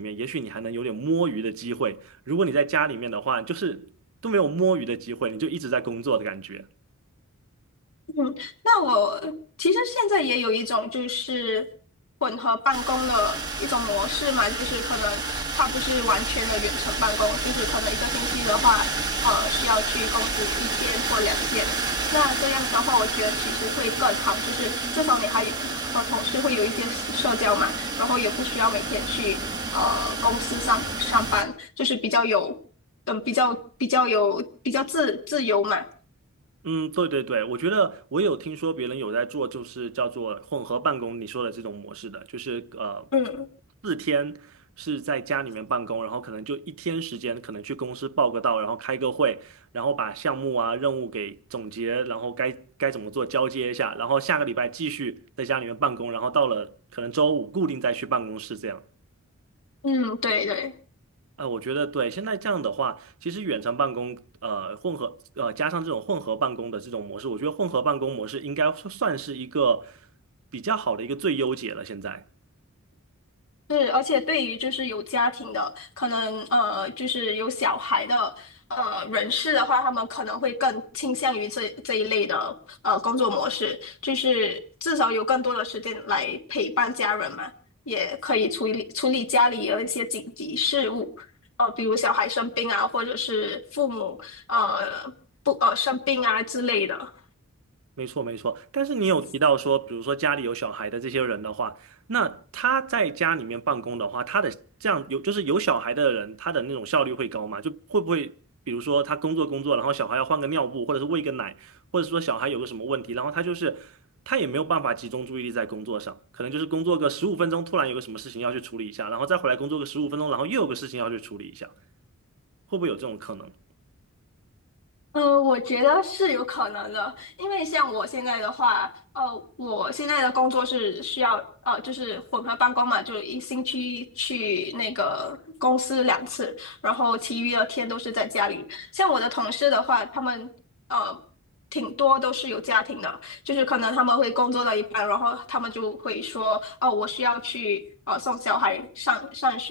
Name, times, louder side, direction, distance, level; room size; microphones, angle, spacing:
voice 1, 0.0-3.9 4.2-6.7 36.6-43.1 43.8-44.5 44.8-58.8 61.4-69.9 70.5-72.2 98.0-101.8 102.1-108.3 108.7-113.9 114.3-121.7 122.7-123.5, right 5 dB, 75° right, 0.7 m, -27 dB
voice 2, 8.2-9.3 9.6-11.7 12.2-29.4 29.7-32.6 33.1-35.9 43.1-43.5 59.8-60.7 73.7-87.5 87.9-91.3 91.6-95.1 95.5-97.1 125.1-140.5 140.9-141.2 141.7-147.8 148.1-149.7, left 4 dB, 70° left, 1.7 m, -25 dB
sound 1, 12.7-31.4, right 3 dB, 20° right, 1.5 m, -29 dB
26.5 x 9.8 x 5.1 m
head